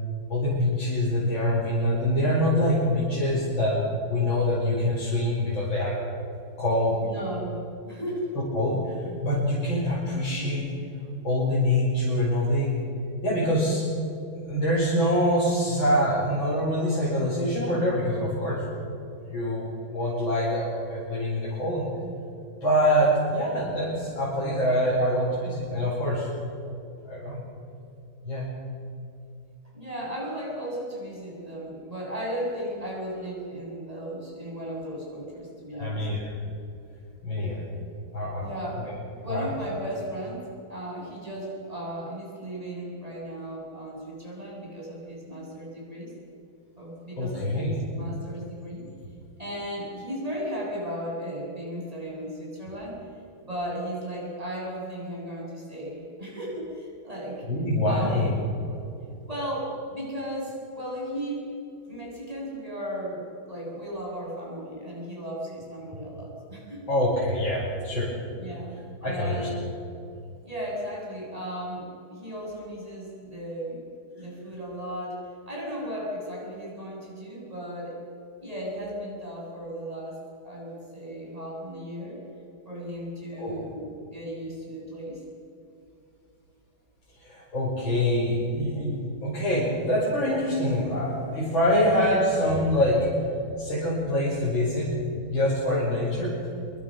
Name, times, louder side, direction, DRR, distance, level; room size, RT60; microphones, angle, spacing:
voice 1, 0.3-6.0 6.6-7.0 8.5-10.7 11.2-12.7 13.2-13.9 14.5-18.8 19.3-21.9 22.6-26.3 27.0-27.4 28.2-28.5 35.7-36.3 37.2-37.6 38.1-39.0 39.3-39.5 47.2-47.7 57.5-58.3 66.9-68.1 69.0-69.5 83.3-83.7 87.2-93.1 93.6-94.9 95.3-96.4, left 1 dB, 70° left, -6 dB, 5.5 m, -25 dB
voice 2, 7.0-8.3 19.6-19.7 29.7-36.1 38.4-38.8 39.2-46.1 46.8-48.9 49.4-53.0 53.4-57.4 57.8-58.3 59.3-61.5 61.9-66.8 68.3-69.7 70.4-73.8 74.2-78.0 78.4-82.2 82.6-85.2, equal, 15° right, -4 dB, 7.6 m, -35 dB
26.5 x 22.5 x 6.4 m, 2.8 s
omnidirectional pair, 2.2 m